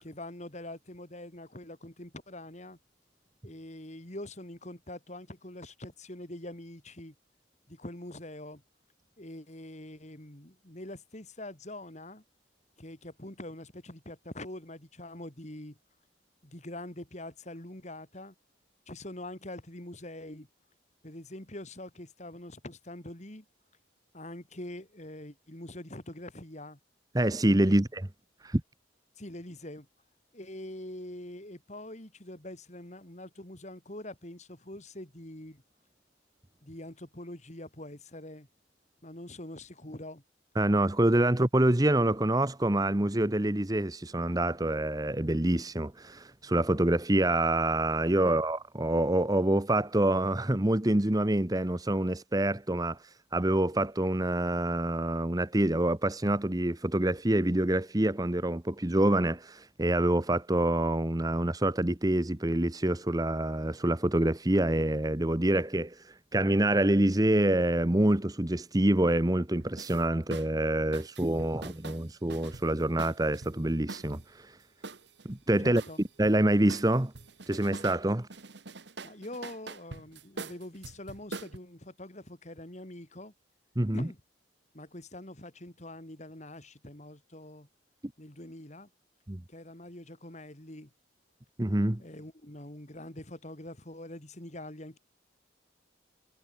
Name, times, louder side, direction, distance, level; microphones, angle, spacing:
voice 1, 0.0-2.8 3.4-7.1 7.7-8.6 9.2-12.2 12.8-15.8 16.4-18.3 18.9-20.5 21.0-23.4 24.1-26.8 27.7-27.8 29.2-29.9 30.3-35.6 36.6-38.5 39.0-40.2 48.2-48.4 75.6-76.0 79.0-83.3 83.9-84.2 84.7-87.7 88.2-88.9 89.5-90.9 92.0-95.0, left 1 dB, 35° left, 3.0 m, -44 dB
voice 2, 27.1-28.1 28.4-28.6 40.6-53.0 53.3-66.0 66.3-74.5 75.2-75.8 76.2-77.1 77.5-78.3 83.8-84.1 89.3-89.4 91.6-92.0, right 1 dB, 20° right, 1.0 m, -26 dB
sound 1, 69.6-70.0 70.3-70.5 70.9-74.4 74.8-76.4 76.7-78.0 78.3-81.6, right 3 dB, 60° right, 1.6 m, -44 dB
head